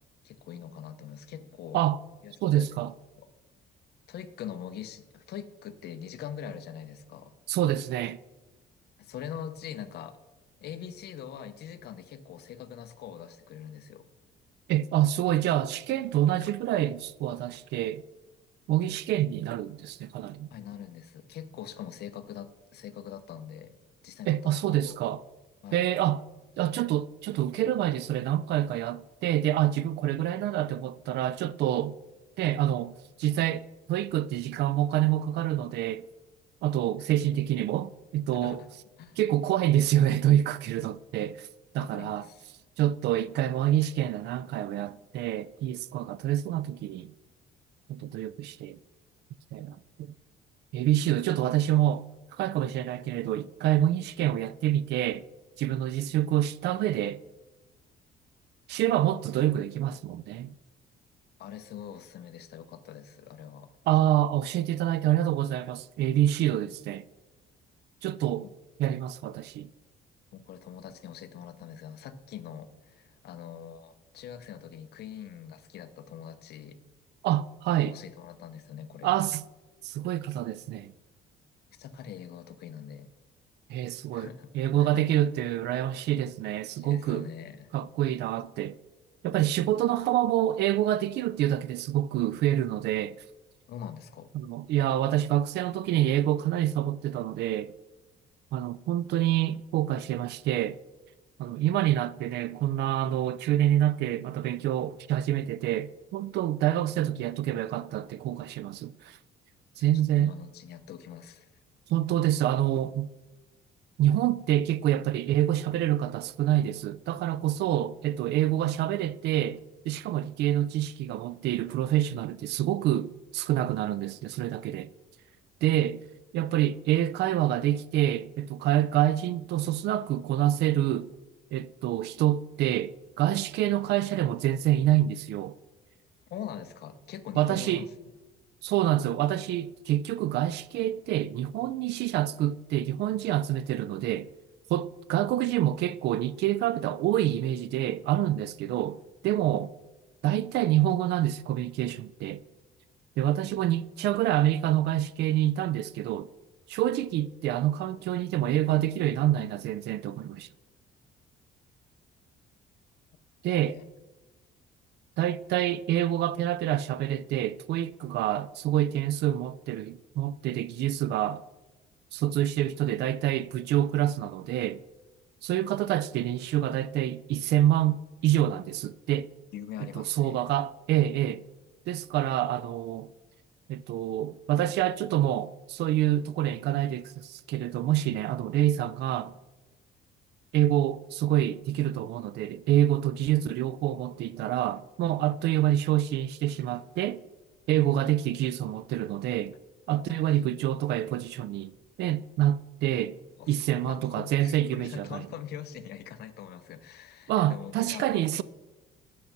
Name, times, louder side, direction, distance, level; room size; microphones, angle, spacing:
voice 1, 0.2-1.8 2.2-2.7 3.2-3.3 4.1-7.3 9.0-10.2 10.6-14.1 20.5-23.7 24.0-25.0 25.6-25.9 37.0-37.5 38.3-38.7 39.0-39.2 41.8-42.5 61.4-63.7 70.3-76.8 77.8-79.1 81.7-83.1 84.1-85.0 86.8-87.7 93.7-94.3 109.7-109.9 110.1-111.5 136.3-138.1 163.5-163.9 179.5-180.5 200.1-200.4 203.4-208.4, left 9 dB, 60° left, 0.8 m, -43 dB
voice 2, 2.4-2.9 7.5-8.2 14.7-18.0 18.7-20.5 24.3-25.2 25.7-26.2 26.6-32.0 32.4-32.9 33.2-36.1 36.6-38.6 39.2-41.5 41.7-42.3 42.8-47.1 47.9-48.8 49.5-50.1 50.7-52.0 52.3-55.2 55.6-57.2 58.7-60.5 63.9-67.0 68.0-68.5 68.8-69.7 77.2-77.9 79.0-79.4 79.8-80.9 83.7-87.3 87.7-88.8 89.2-93.2 94.3-97.7 98.5-100.8 101.4-109.2 109.8-110.4 111.9-113.1 114.0-119.6 119.9-124.9 125.6-126.0 126.3-131.1 131.5-135.5 137.4-137.9 138.6-144.3 144.7-149.7 150.2-152.4 153.2-156.3 156.7-160.5 163.4-163.8 165.2-171.4 172.1-174.8 175.4-179.3 180.0-181.4 181.9-183.1 183.7-189.3 190.5-197.2 197.7-199.5 199.9-201.7 202.0-203.2 203.5-205.3 207.3-208.4, right 12 dB, 65° right, 0.4 m, -27 dB
8.4 x 6.7 x 5.9 m
cardioid pair, 145°, 19 cm